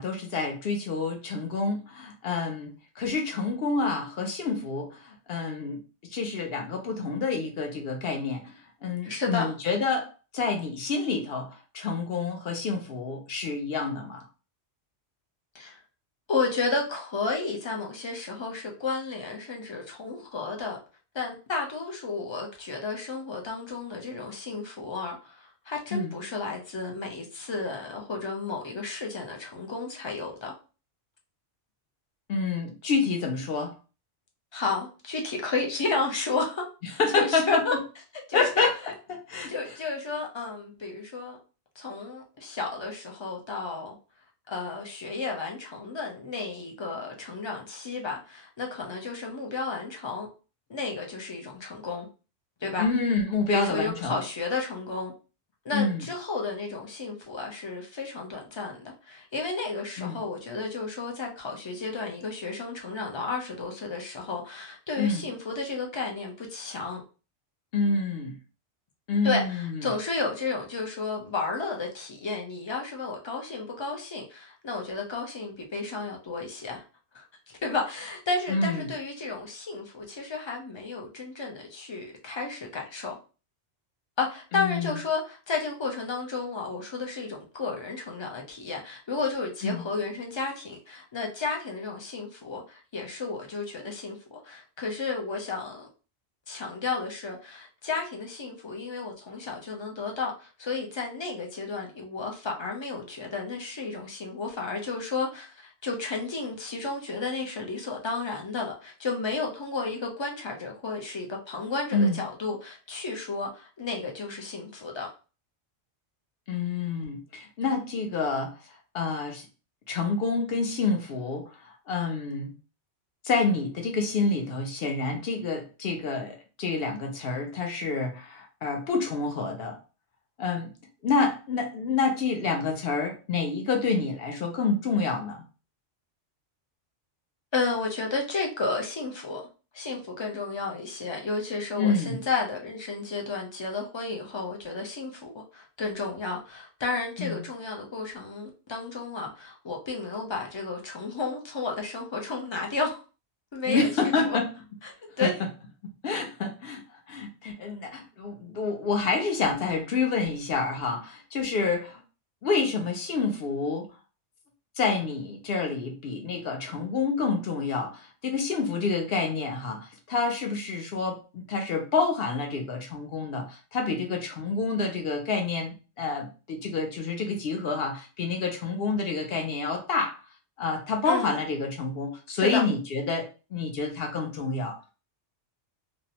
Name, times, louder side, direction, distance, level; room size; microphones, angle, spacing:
voice 1, 0.0-5.8 6.1-8.5 8.8-10.1 10.3-11.5 11.7-14.2 25.9-26.1 32.3-33.7 37.0-37.6 38.3-38.8 39.1-39.5 52.8-54.2 55.7-56.1 60.0-60.2 65.0-65.2 67.7-68.4 69.1-69.9 78.5-78.9 84.5-85.0 89.6-89.8 111.9-112.2 116.5-118.6 118.9-119.5 119.9-122.5 123.2-129.8 130.4-130.7 131.0-135.4 141.8-142.2 147.2-147.4 153.7-154.4 155.2-155.3 156.0-156.8 157.1-162.0 162.4-163.9 164.8-180.2 180.6-183.2 183.5-184.7, left 4 dB, 65° left, 0.8 m, -28 dB
voice 2, 9.0-9.5 15.5-15.8 16.3-20.8 21.1-30.5 34.5-36.6 37.2-37.8 38.3-38.9 39.3-41.4 41.8-43.9 44.5-50.3 50.7-52.1 52.6-52.9 53.5-55.1 55.6-67.0 69.2-76.8 77.1-83.2 84.2-95.9 96.5-115.1 137.5-139.4 139.7-153.0 153.5-154.4 154.8-155.3 181.0-181.4 182.4-182.6, left 4 dB, 45° left, 0.3 m, -32 dB
2.6 x 2.0 x 2.8 m
omnidirectional pair, 1.2 m